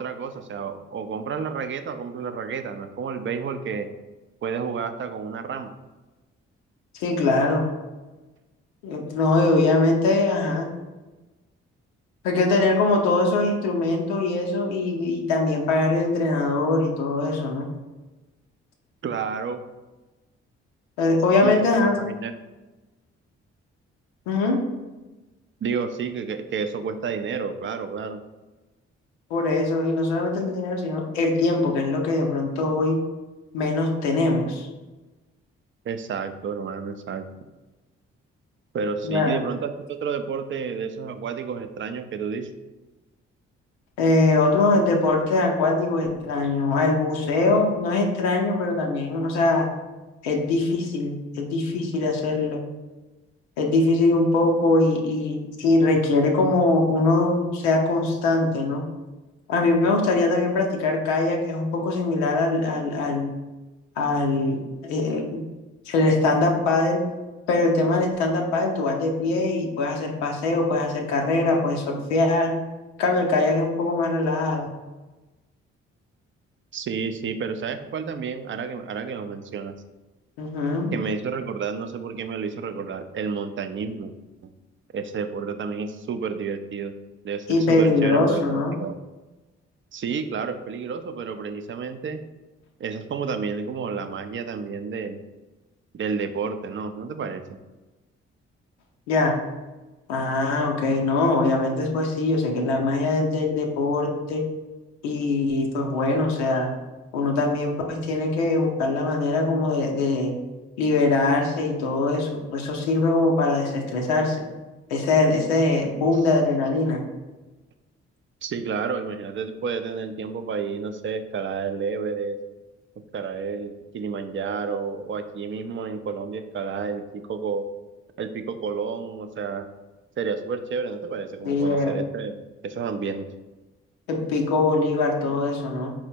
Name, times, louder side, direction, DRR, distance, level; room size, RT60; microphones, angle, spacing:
voice 1, 0.0-3.9 4.4-5.7 19.0-19.6 21.4-22.3 25.6-28.2 35.8-37.2 38.7-42.5 76.7-79.7 80.9-84.1 84.9-86.9 87.2-88.9 89.9-92.2 92.8-95.2 95.9-97.4 118.4-122.4 123.1-127.0 127.3-127.7 128.2-129.7 130.2-132.4 132.6-133.2, right 5 dB, 40° right, 9 dB, 0.4 m, -30 dB
voice 2, 6.9-7.7 8.8-10.7 12.2-17.7 21.0-22.0 24.3-24.6 29.3-33.0 33.5-34.7 39.0-39.4 44.0-49.7 50.2-52.6 53.6-58.8 59.5-63.3 64.0-65.4 65.9-67.0 67.5-72.5 73.0-74.7 80.4-80.9 87.5-88.8 99.1-99.4 100.1-104.4 105.0-106.7 107.1-110.3 110.8-114.5 114.9-117.0 131.5-131.9 134.1-135.9, left 2 dB, 85° left, 1 dB, 0.5 m, -22 dB
4.3 x 2.1 x 4.4 m, 1.1 s
hypercardioid pair, 40°, 32 cm